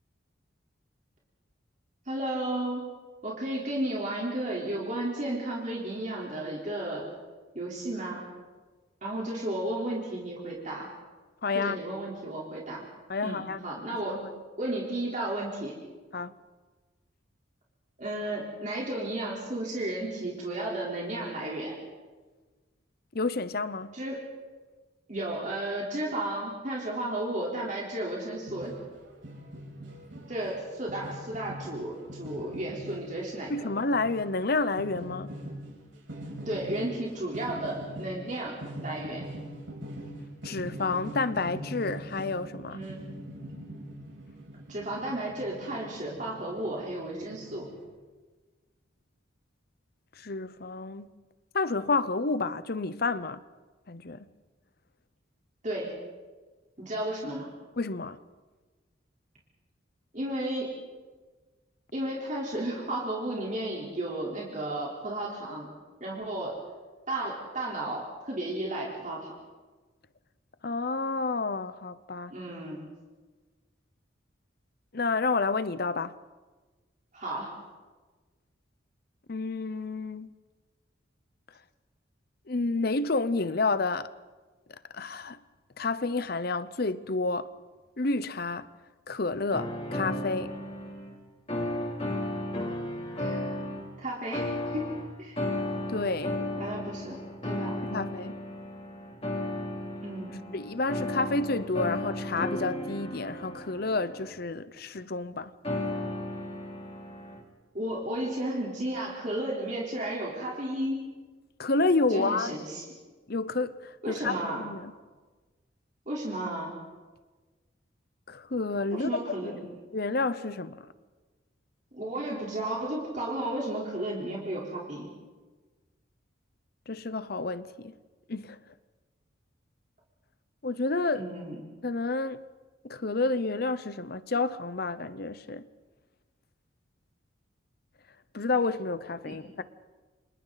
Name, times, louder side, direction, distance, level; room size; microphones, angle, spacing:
voice 1, 2.1-2.9 3.2-7.0 7.5-8.2 9.0-10.9 11.5-12.8 13.2-14.2 14.6-15.8 18.0-21.8 23.9-24.2 25.1-28.7 30.3-33.7 36.5-39.3 42.7-43.0 44.7-47.7 55.6-56.0 56.8-57.5 60.1-60.7 61.9-65.7 66.0-66.6 67.1-69.3 72.3-72.8 77.1-77.5 93.2-93.5 94.0-94.9 95.2-95.4 96.6-98.1 100.0-100.4 107.7-111.1 112.1-112.8 114.0-114.6 116.1-116.8 118.9-119.6 121.9-125.1 131.1-131.6 139.2-139.3, right 1 dB, 40° right, 3.9 m, -33 dB
voice 2, 11.4-11.8 13.1-14.3 16.1-16.3 23.1-24.0 33.5-35.3 40.4-42.8 50.2-51.1 51.5-53.4 53.9-54.3 57.8-58.2 70.6-72.3 74.9-76.1 79.3-80.3 82.5-84.1 84.7-85.4 85.8-87.5 88.0-88.7 89.1-90.6 95.9-96.4 97.8-98.4 100.5-105.5 111.6-112.5 113.3-114.9 118.3-120.8 126.9-127.9 128.3-128.6 130.6-131.3 131.8-132.4 132.8-135.6 138.3-139.6, left 3 dB, 50° left, 0.8 m, -30 dB
sound 1, 28.5-47.8, right 1 dB, 75° right, 6.3 m, -43 dB
sound 2, 89.5-91.2 91.5-93.9 94.3-104.3 105.6-107.4, left 1 dB, 30° left, 3.1 m, -34 dB
29.5 x 26.5 x 4.1 m
head